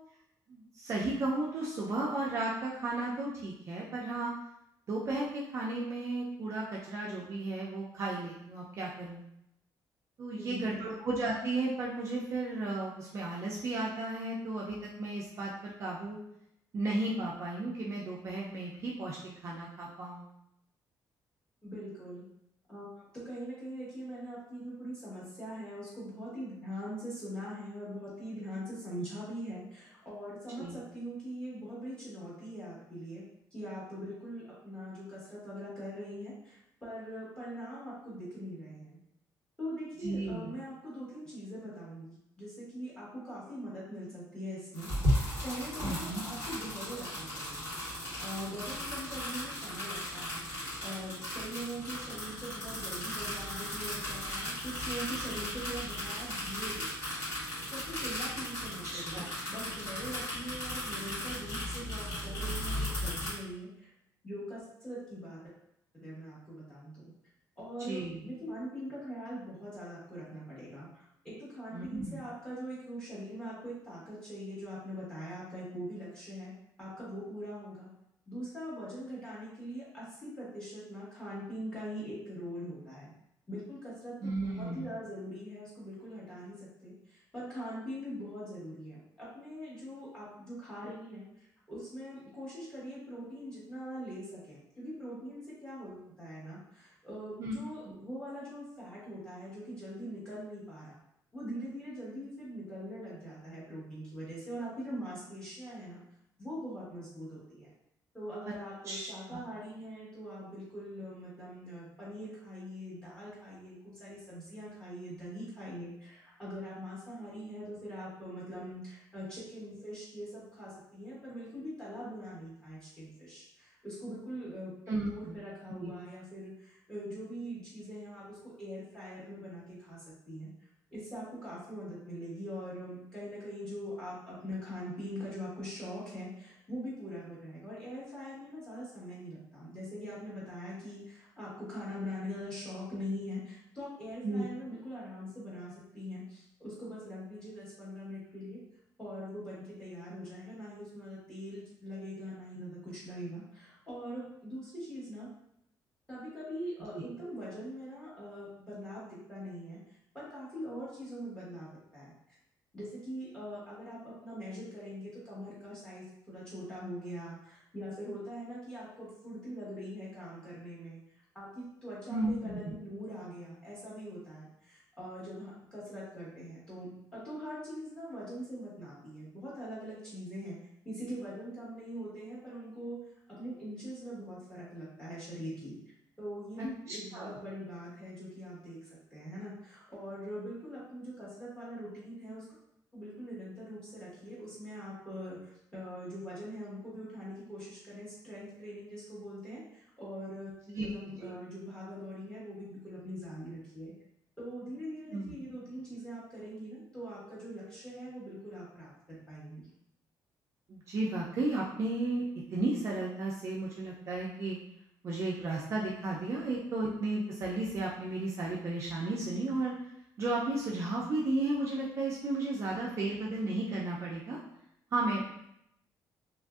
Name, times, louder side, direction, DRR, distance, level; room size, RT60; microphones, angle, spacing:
voice 1, 0.5-4.3 4.9-9.2 10.2-16.2 16.7-20.2 30.6-30.8 40.0-40.6 45.8-46.3 58.9-59.3 67.9-68.3 71.7-72.2 84.2-84.9 97.4-97.5 108.9-109.0 109.3-109.4 124.9-125.4 125.8-125.9 144.2-144.4 172.1-172.7 186.9-187.3 200.7-200.9 201.2-201.3 205.1-205.3 210.7-212.2 212.5-214.6 215.0-219.7 220.2-224.4 224.9-225.3, right 2 dB, 40° right, -3 dB, 0.4 m, -34 dB
voice 2, 10.3-10.8 21.6-22.2 22.7-33.2 33.5-39.0 39.6-44.9 45.4-47.7 48.2-57.3 57.7-63.9 64.2-65.5 65.9-67.1 67.6-76.5 76.8-77.9 78.3-83.1 83.5-101.0 101.3-106.0 106.4-107.7 108.1-130.5 130.9-148.6 149.0-155.3 156.1-159.8 160.1-162.1 162.7-171.0 171.3-180.6 180.8-183.0 183.3-185.8 186.2-188.8 189.1-192.4 192.9-203.9 204.4-209.7, equal, 10° left, -9 dB, 1.2 m, -42 dB
sound 1, 44.7-63.3, left 1 dB, 40° left, 1.5 m, -36 dB
2.9 x 2.5 x 2.3 m, 0.77 s
cardioid pair, 170°, 8 cm